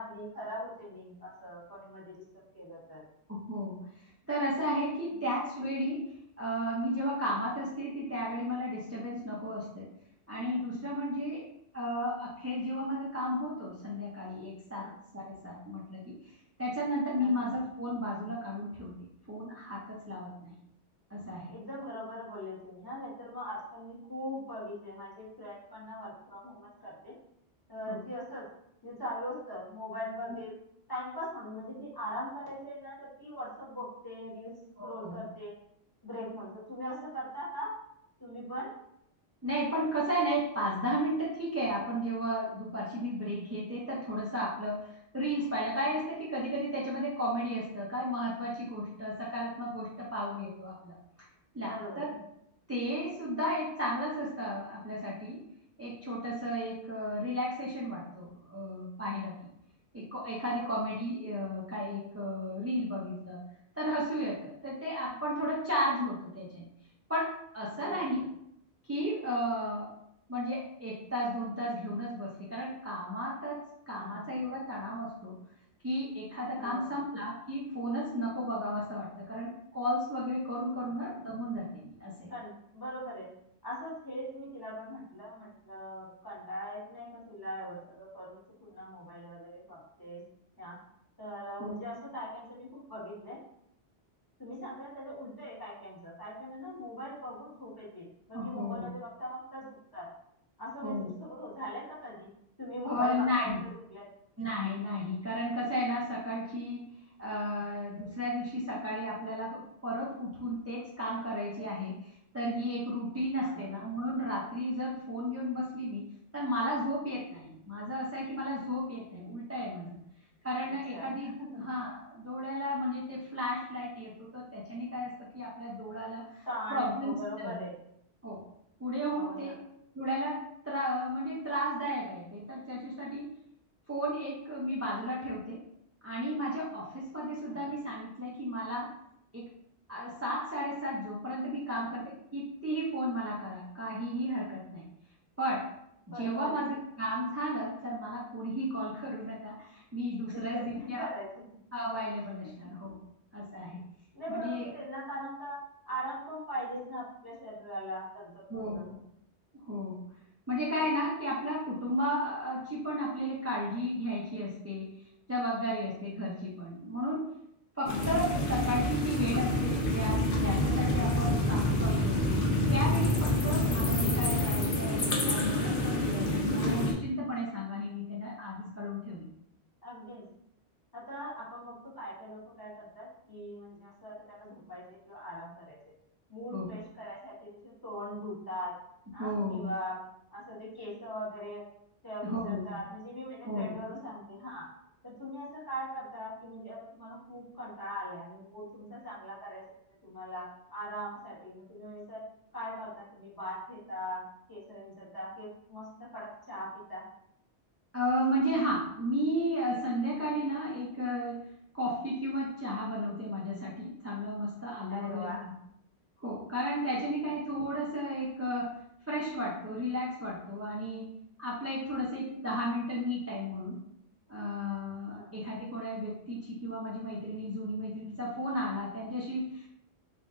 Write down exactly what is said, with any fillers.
आपली खराब होते मी असं कोणी डिस्टर्ब केलं तर. हो. तर असं आहे की त्याच वेळी अ, मी जेव्हा कामात असते की त्यावेळी मला डिस्टर्बन्स नको असते आणि दुसरं म्हणजे अ, अखेर जेव्हा माझं काम होतं संध्याकाळी एक सात साडे सात म्हटलं की त्याच्यानंतर मी हां, माझा हां. फोन बाजूला काढून ठेवते. फोन हातच लावत नाही. असं आहे. एकदम बरोबर बोलले तुम्ही हां. नाहीतर मग आजकाल मी खूप बघितले माझे फ्रेंड पण ना वर्क फ्रॉम होमच करते. तर हो. ती असंच ते चालू असतं मोबाईलवर ते टाईमपास म्हणून म्हणजे ती आराम करायची आहे ना, तर ती WhatsApp बघते, रील्स स्क्रॉल हो. करते ब्रेक म्हणून. तर तुम्ही असं करता का? तुम्ही पण? नाही, पण कसं आहे ना, एक पाच दहा मिनिटं ठीक आहे. आपण जेव्हा दुपारची मी ब्रेक घेते, तर थोडंसं आपलं रील्स पाहिलं. काय असतं, की कधी-कधी त्याच्यामध्ये कॉमेडी असतं. काय महत्त्वाची गोष्ट, सकारात्मक गोष्ट पाहून येतो आपलं. ला तर बरोबर. ते सुद्धा एक चांगलंच असतं आपल्यासाठी. एक छोटंसं एक अ, रिलॅक्सेशन वाटतो अ, पाहिलं की. एक एखादी कॉमेडी अ, काय एक अ, रील बघितलं, तर हसू येतं. तर ते आपण थोडं चार्ज होतो त्याच्याने. पण असं नाही बरोबर. की अ, म्हणजे एक तास दोन तास घेऊनच बसले. कारण कामातच हां. कामाचा एवढा तणाव असतो, की एखादं काम हो. संपला, की फोनच नको बघावासा वाटतं. कारण कॉल्स वगैरे करून-करून ना दमून जाते मी, असं आहे. कं बरोबर आहे. असंच हेच मी तिला पण म्हटलं, म्हटलं, "कंटाळा येत नाही का तुला एवढं सगळं करून तू पुन्हा मोबाईल वगैरे बघतेस?" हां. तर अ, हो. म्हणजे असं काही-काहींचं मी खूप बघितलंय. तुम्ही सांगताय त्याच्या उलटं आहे काही-काहींचं. काही-काहींना ना मोबाईल बघून झोप येते. मग ती हो, मोबाईलमध्ये बघता-बघता झोपतात. असं काही हो. तुमच्यासोबत हो झालंय का कधी? तुम्ही अ, मोबाईल नाही. बघता-बघता झोपल्यात? नाही, नाही. कारण कसं आहे ना, सकाळची अ, दुसऱ्या दिवशी सकाळी आपल्याला परत उठून तेच काम करायचे आहे. तर ही एक रूटीन असते हां. ना, म्हणून रात्री जर फोन घेऊन बसली मी, तर मला झोप येत नाही. माझं असं आहे, की मला झोप येत नाही. उलटं आहे माझं. कारण अच्छा. एखादी हां, डोळ्याला म्हणजे ते फ्लॅश लाईट येतो, तर त्याच्याने काय असतं, की आपल्या डोळ्याला ताण येतो. प्रॉब्लेम्स बरोबर आहे. हो. पुढे होऊन हो ते ना. डोळ्याला त्रा म्हणजे त्रासदायक आहे ते. तर त्याच्यासाठी फोन एक मी बाजूला ठेवते आणि माझ्या ऑफिसमध्ये सुद्धा हां. मी सांगितलंय, की मला एक अ, सात साडे सात जोपर्यंत मी काम करते, कितीही फोन मला करा, काहीही हरकत नाही. पण जेव्हा बरोबर आहे. माझं काम झालं, तर मला कोणीही कॉल करू नका. मी दुसऱ्याच डिस्टर्ब नाही दिवशी करायचं. अवेलेबल असणार. हो, असं आहे. नाही म्हणजे बरोबर आहे ना, कारण का आराम पण पाहिजेच ना आपल्या शरीराला दगदग करून. हो. हो. म्हणजे काय आहे ना, की आपल्या कुटुंबाची पण आपल्याला काळजी घ्यायची असते, जबाबदारी असते घरची पण. म्हणून फक्त सकाळची जी वेळ असते, ज्या ज्याच्यासाठी आपण काम करतो, त्यावेळी फक्त मला हे काय करायचं आहे, आणि कसं करायचं, एवढं निश्चिंतपणे सांगा, हे मी त्यांना आधीच कळवून ठेवलंय. अगदीच. आता आपण बघतो काही-काही लोकं काय करतात, की म्हणजे असं आता त्यांना झोपायचंय किंवा आराम करायचंय. मूड हो. फ्रेश करायसाठी नुसते तोंड धुतात हां, हो. किंवा असं ते केस वगैरे ते हो. विंचरतात. म्हणजे मी माझ्या हो. फ्रेंडवरून सांगते हां. तर तुम्ही असं काय करता, की म्हणजे आता तुम्हाला खूप कंटाळा आलाय आणि मूड तुमचा चांगला करायचा म्हणजे तुम्हाला आरामासाठी. मग तुम्ही असं काय करता? तुम्ही बाथ घेता, केस विंचरता की मस्त कडक चहा पिता? अ, म्हणजे हां, मी अ, संध्याकाळी ना एक अ, कॉफी किंवा चहा बनवते माझ्यासाठी. चांगला मस्त आलं अरे वगैरे वाह! घालून. हो, कारण त्याच्याने काय मस्त. थोडंसं एक अ, फ्रेश वाटतो, रिलॅक्स वाटतो आणि आपलं एक थोडंसं एक दहा मिनिटं मी टाईम म्हणून. अ, हां. एखादी कोण्या व्यक्तीची किंवा माझी मैत्रिणी, जुनी मैत्रिणीचा फोन आला, त्यांच्याशी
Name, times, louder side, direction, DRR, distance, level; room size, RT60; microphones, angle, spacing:
voice 1, 0.0-2.2 2.5-3.0 14.8-14.9 17.2-17.4 21.5-27.2 27.7-28.5 28.8-30.6 30.9-34.5 34.8-35.5 36.0-37.7 38.2-38.8 51.6-52.2 60.5-60.7 67.8-68.3 73.9-74.3 76.6-77.0 80.8-81.0 82.3-83.3 83.6-90.2 90.6-90.8 91.2-93.4 94.4-100.1 100.6-102.3 102.6-104.0 107.5-107.6 113.3-113.7 120.7-121.1 121.5-121.6 126.5-127.7 129.1-129.5 137.4-137.6 141.7-141.9 146.1-146.6 150.3-151.4 152.4-152.5 154.1-155.6 155.9-158.9 173.6-173.7 179.8-180.3 180.9-185.8 186.3-188.7 189.1-190.0 190.3-191.6 192.0-194.7 195.0-199.6 200.0-202.2 202.5-204.2 204.5-205.9 206.1-207.0 214.9-215.4 225.1-225.4, equal, 20° left, -7 dB, 1.3 m, -41 dB
voice 2, 3.3-3.8 4.3-6.1 6.4-9.9 10.3-11.5 11.7-14.9 15.1-16.1 16.6-18.9 19.3-20.5 21.1-21.5 27.9-28.0 34.8-35.3 39.4-50.9 51.5-52.1 52.7-55.4 55.8-59.3 59.9-63.4 63.8-66.7 67.1-68.3 68.9-69.9 70.3-75.4 75.8-82.3 91.6-91.7 98.3-98.9 100.8-101.1 102.9-103.6 104.4-106.9 107.2-112.0 112.3-116.0 116.3-120.0 120.4-126.4 126.7-127.6 128.2-128.4 128.8-129.6 129.9-133.2 133.9-135.6 136.0-138.9 139.3-139.5 139.9-142.0 142.3-144.8 145.4-145.7 146.1-151.1 151.7-153.0 153.3-153.8 154.3-154.7 158.5-158.9 159.7-160.0 160.5-164.9 165.3-167.2 167.8-172.2 172.7-179.3 186.5-186.7 189.2-189.7 192.2-192.6 193.5-193.8 207.9-211.4 211.7-215.3 216.2-218.7 219.1-221.1 221.4-223.8 224.3-229.7, equal, 15° right, -6 dB, 0.5 m, -34 dB
sound 1, 167.9-176.9, left 1 dB, 55° left, 1.0 m, -28 dB
3.9 x 2.5 x 3.6 m, 0.74 s
omnidirectional pair, 1.1 m